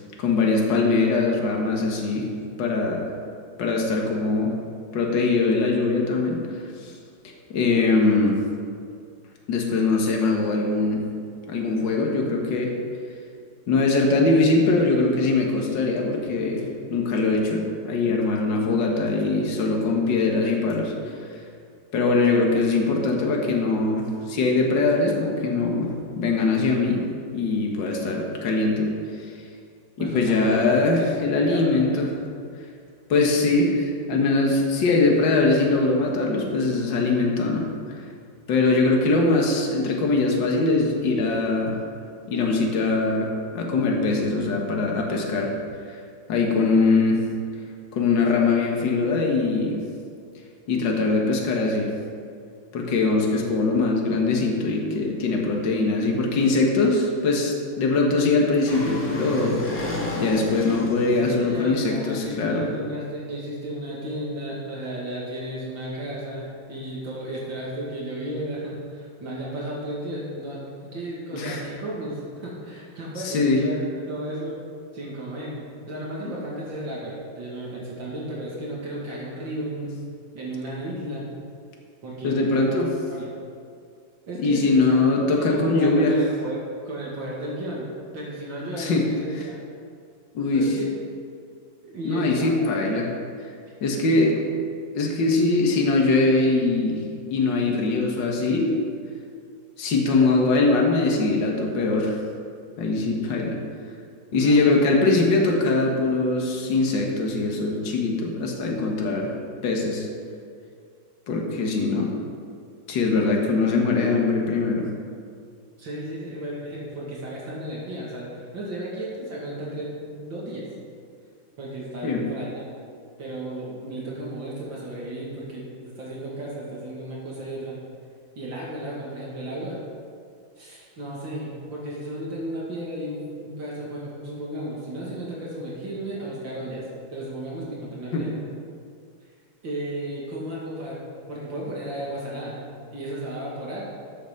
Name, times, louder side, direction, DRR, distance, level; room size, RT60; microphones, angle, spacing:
voice 1, 0.2-2.3 2.6-3.1 3.6-4.5 4.9-6.4 6.8-6.9 7.5-8.4 9.5-11.0 11.5-12.7 13.7-20.9 21.9-27.0 27.3-28.9 30.0-32.1 33.1-37.6 38.5-41.8 42.3-45.5 46.3-47.2 47.9-49.8 50.7-51.9 52.7-59.6 60.2-62.6 71.3-71.6 73.2-73.6 82.2-82.9 84.4-86.2 88.8-89.0 90.3-90.7 92.1-93.1 93.8-94.3 94.9-98.7 99.8-102.2 102.8-103.6 104.3-109.3 109.6-110.1 111.3-112.1 112.9-114.9 122.0-122.2 137.7-137.8 138.1-138.3, left 3 dB, 60° left, 0 dB, 2.1 m, -22 dB
voice 2, 30.0-30.6 31.0-32.2 61.1-74.5 74.9-75.6 75.9-80.0 80.3-81.3 82.0-82.7 83.1-83.3 84.3-85.0 85.4-86.6 86.8-89.6 90.5-90.9 91.8-92.5 104.3-105.0 115.8-120.7 121.6-122.6 123.2-127.8 128.4-129.8 130.6-138.4 139.6-141.0 141.3-143.9, right 1 dB, 65° right, -5 dB, 2.9 m, -34 dB
sound 1, 58.7-61.5, left 2 dB, 45° left, 2.2 m, -31 dB
13.5 x 8.2 x 5.4 m, 2.2 s
omnidirectional pair, 2.2 m